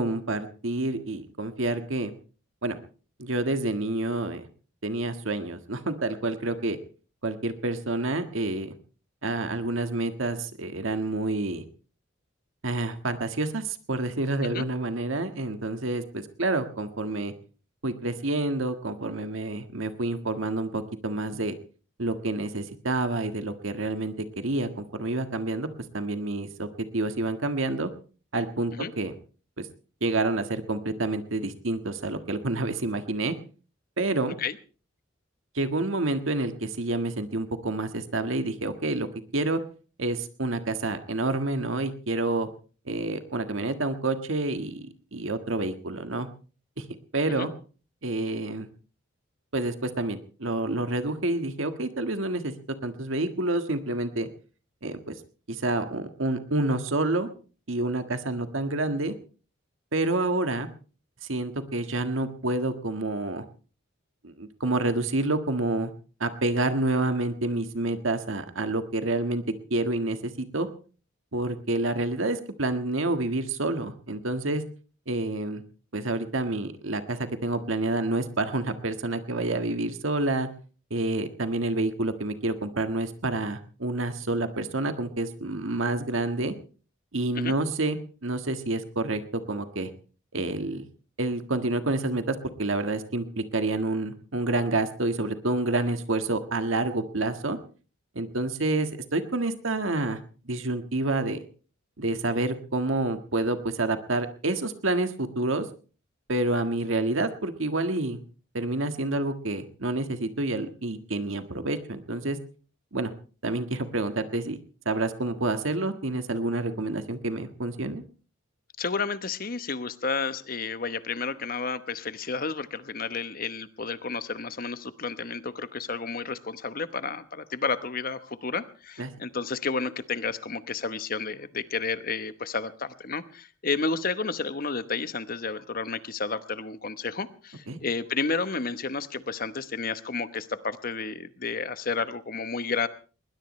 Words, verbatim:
Compartir y confiar que, bueno, yo desde niño, eh, tenía sueños, ¿no? Tal cual creo que cualquier persona, eh, a algunas metas eh, eran muy, ah, fantasiosas, por decirlo de Ujú, alguna manera. Entonces, pues claro, conforme fui creciendo, conforme me me fui informando un poquito más de lo que necesitaba y de lo que realmente quería, conforme iba cambiando, pues también mis objetivos iban cambiando, al punto ujú. que, pues, llegaron a ser completamente distintos a lo que alguna vez imaginé. Pero Okey. llegó un momento en el que sí ya me sentí un poco más estable y dije: "Okey, lo que quiero es una casa enorme, ¿no? Y quiero, eh, una camioneta, un coche y y otro vehículo", ¿no? Ujú, Pero, eh, pues después también lo lo reduje y dije: "Okey, tal vez no necesito tantos vehículos, simplemente, eh, pues quizá u un uno solo y una casa no tan grande". Pero ahora siento que ya no puedo como mm, como reducirlo, como apegar nuevamente mis metas a a lo que realmente quiero y necesito, porque la realidad es que planeo vivir solo. Entonces, em, pues ahorita mi la casa que tengo planeada no es para una persona que vaya a vivir sola, eh, también el vehículo que me quiero comprar no es para una sola persona, como que es más grande, y ujú. no sé no sé si es correcto como que el el continuar con esas metas, porque la verdad es que implicarían un un gran gasto y sobre todo un gran esfuerzo a largo plazo. Entonces, estoy con esta disyuntiva de de saber cómo puedo, pues, adaptar esos planes futuros, pero a mi realidad, porque igual y termina siendo algo que no necesito y al y que ni aprovecho. Entonces, bueno, también quiero preguntarte si sabrás cómo puedo hacerlo, ¿tienes alguna recomendación que me funcione? Seguramente sí, si gustas, eh, vaya, primero que nada, pues felicidades, porque al final el el poder conocer más o menos tu planteamiento creo que es algo muy responsable para para ti, para tu vida futura. Gracias. Entonces, qué bueno que tengas como que esa visión de de querer, eh, pues, adaptarte, ¿no? Eh, me gustaría conocer algunos detalles antes de aventurarme quizá a darte algún consejo. Okey. Eh, primero me mencionas que, pues, antes tenías como que esta parte de de hacer algo como muy grande.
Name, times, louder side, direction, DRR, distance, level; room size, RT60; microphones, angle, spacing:
voice 1, 0.0-2.1 2.6-2.8 3.2-4.5 4.8-6.8 7.2-8.7 9.2-11.6 12.6-17.3 17.8-21.5 22.0-26.7 26.9-27.9 28.3-29.1 30.0-33.3 34.0-34.3 35.5-39.1 39.3-39.6 40.0-42.5 42.9-46.3 46.8-46.9 47.1-47.5 48.0-48.7 49.5-52.5 52.8-54.3 54.8-55.1 55.5-57.3 57.7-59.1 59.9-60.7 61.3-63.4 64.2-65.9 66.2-70.7 71.3-74.6 75.1-75.6 75.9-80.5 80.9-86.5 87.1-89.9 90.3-90.8 91.2-97.6 98.1-100.2 100.5-101.4 102.0-105.6 106.3-108.2 108.5-112.4 112.9-113.1 113.4-114.6 114.8-118.0 129.0-129.1 137.7-137.8, right 2 dB, 75° right, 8 dB, 1.6 m, -28 dB
voice 2, 118.8-142.9, left 4 dB, 45° left, 13 dB, 1.0 m, -31 dB
20.5 x 20.5 x 3.2 m, 0.38 s
head